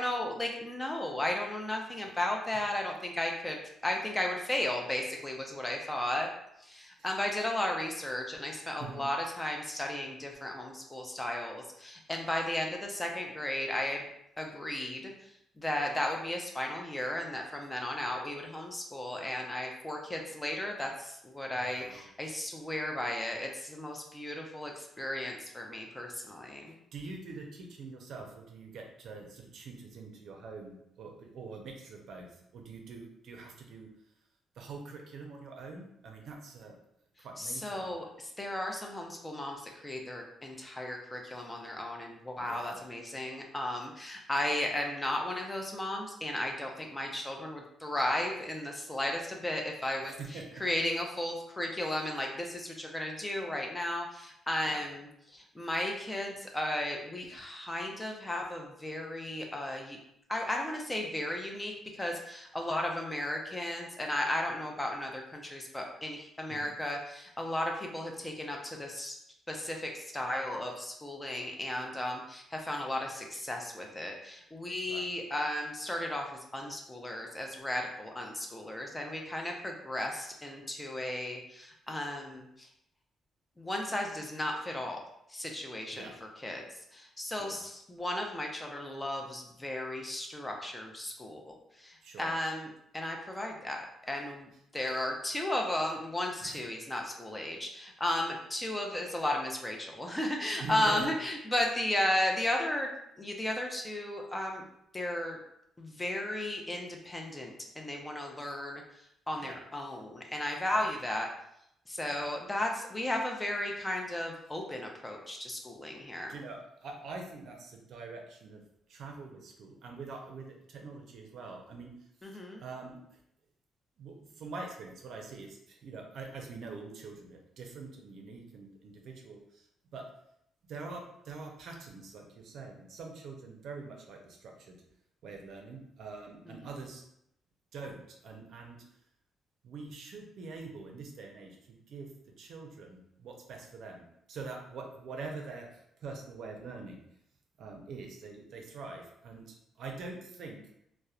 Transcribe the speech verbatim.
No, like, no, I don't know nothing about that, I don't think I could I think I would fail, basically, was what I thought. Um, I did a lot of research, and I spent a Mhm. lot of time studying different homeschool styles, and by the end of the second grade, I had agreed that that would be his final year, and that from then on out, we would homeschool, and I four kids later, that's what I Wow. I swear by it, it's the most beautiful experience for me, personally. Do you do the teaching yourself, or do you get, uh, sort of tutors into your home, or or a mixture of both? Or do you do do you have to do the whole curriculum on your own? I mean, that's, uh, quite major. So, s there are some homeschool moms that create their entire curriculum on their own, and wow, that's Yeah. amazing. Um, I am not one of those moms, and I don't think my children would thrive in the slightest a bit if I was creating a full curriculum and, like, "This is what you're gonna do right now." Yeah. Um, my kids, uh, we kind of have a very, uh, u I I don't wanna say very unique because a lot of Americans and I I don't know about in other countries, but in h Mhm. America, a lot of people have taken up to this specific style of schooling and, um, have found a lot of success with it. Right. We, um, started off as unschoolers, as radical unschoolers, and we kinda progressed into a, um, one size does not fit all situation Yeah. for kids. So, Sure. s one of my children loves very structured school, Sure. um, and I provide that, and there are two of 'em one's two, he's not school age. Um, two of it's a lot of Miss Rachel. Um, but the, uh, the other y the other two, um, they're very independent, and they wanna learn on their Yeah. own, and I value Right. that. So, that's we have a very kind of open approach to schooling Do you here. know, I I think that's the direction of travel with school and with our with technology as well. I mean, Mhm. um, w from my experience, what I see is, you know, a as we know, all children are different and unique and individual, but there are there are patterns, like you're saying, and some children very much like the structured way of learning, um, and Mhm. others don't, and and we should be able, in this day and age, to give the children what's best for them, so that what whatever their personal way of learning, um, is, they they thrive, and I don't think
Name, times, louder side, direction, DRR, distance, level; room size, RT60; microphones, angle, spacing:
voice 1, 0.0-6.3 6.6-14.1 14.4-15.1 15.6-26.8 37.4-60.0 60.3-69.2 69.5-76.3 76.5-82.7 83.6-85.0 85.3-86.1 86.4-86.6 86.9-102.9 103.2-104.6 104.9-105.4 105.8-108.8 109.3-111.3 111.9-116.4 122.2-122.6 136.5-136.6, left 1 dB, 15° left, 1 dB, 0.5 m, -35 dB
voice 2, 21.5-22.1 26.9-33.9 34.6-36.7 37.2-37.9 42.4-42.8 50.0-50.6 54.6-54.8 66.5-66.7 74.9-75.0 85.9-86.1 87.4-87.6 92.0-92.3 96.4-96.6 100.6-101.1 109.4-109.6 110.7-110.9 112.1-112.3 116.3-118.6 118.9-121.9 122.6-123.2 124.0-129.7 129.9-130.0 130.7-134.8 135.2-137.0 137.7-138.8 139.6-142.1 142.4-147.0 147.6-150.6, right 4 dB, 70° right, 2 dB, 0.5 m, -45 dB
2.8 x 2.0 x 2.3 m, 0.76 s
cardioid pair, 90°, 0 cm